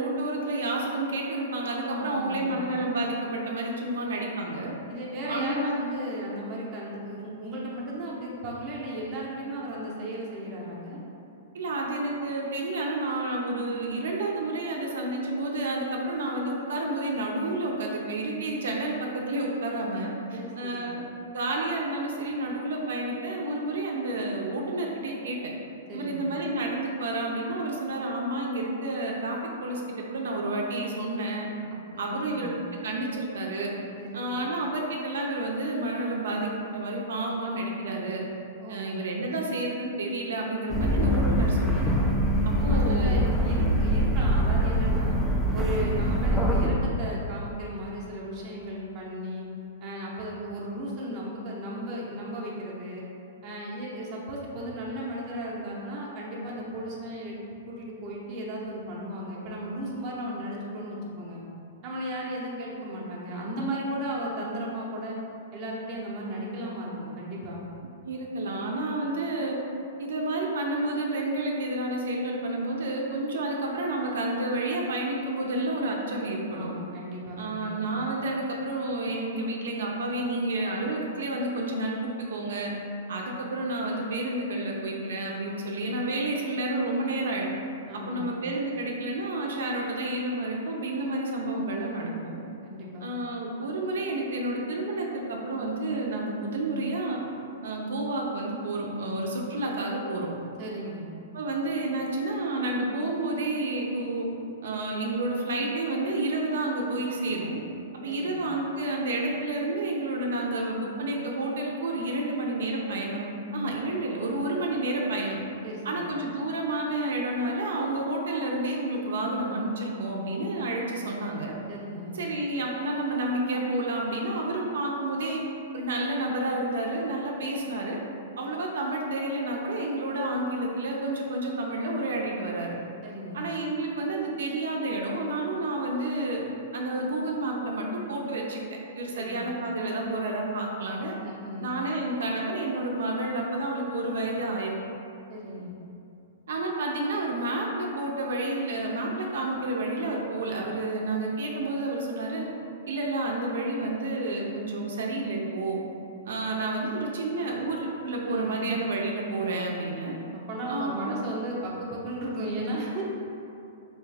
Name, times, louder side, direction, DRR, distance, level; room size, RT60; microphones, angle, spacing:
voice 1, 0.0-4.7 5.3-5.8 11.5-21.0 21.3-25.4 25.9-31.5 32.0-32.5 32.8-33.7 34.1-38.2 38.7-41.9 42.4-43.2 68.0-69.6 70.0-76.7 77.4-82.7 83.1-87.5 87.9-92.4 93.0-97.2 97.6-100.3 101.3-104.3 104.6-107.6 108.0-115.4 115.8-121.6 122.1-125.4 125.7-128.0 128.4-132.8 133.3-136.4 136.7-138.6 139.0-141.2 141.6-144.8 146.5-152.5 152.9-155.8 156.3-160.1 160.7-161.2, right 2 dB, 80° right, -1 dB, 0.5 m, -30 dB
voice 2, 1.7-2.7 4.9-11.1 20.3-21.0 25.9-26.3 31.9-32.7 34.0-34.3 38.6-39.0 42.6-45.2 45.5-49.4 49.8-53.1 53.4-57.4 57.7-61.4 61.8-65.2 65.5-67.6 76.5-77.9 87.9-88.4 92.6-93.1 100.6-101.1 108.1-108.4 115.6-116.1 121.7-122.2 133.0-133.4 139.1-139.4 141.2-141.7 145.3-145.7 158.3-158.7 160.3-163.0, right 1 dB, 30° right, -5 dB, 0.6 m, -35 dB
sound 1, 40.7-46.7, equal, 5° left, 0.3 m, -24 dB
3.4 x 2.7 x 3.3 m, 2.7 s
hypercardioid pair, 160°, 0 cm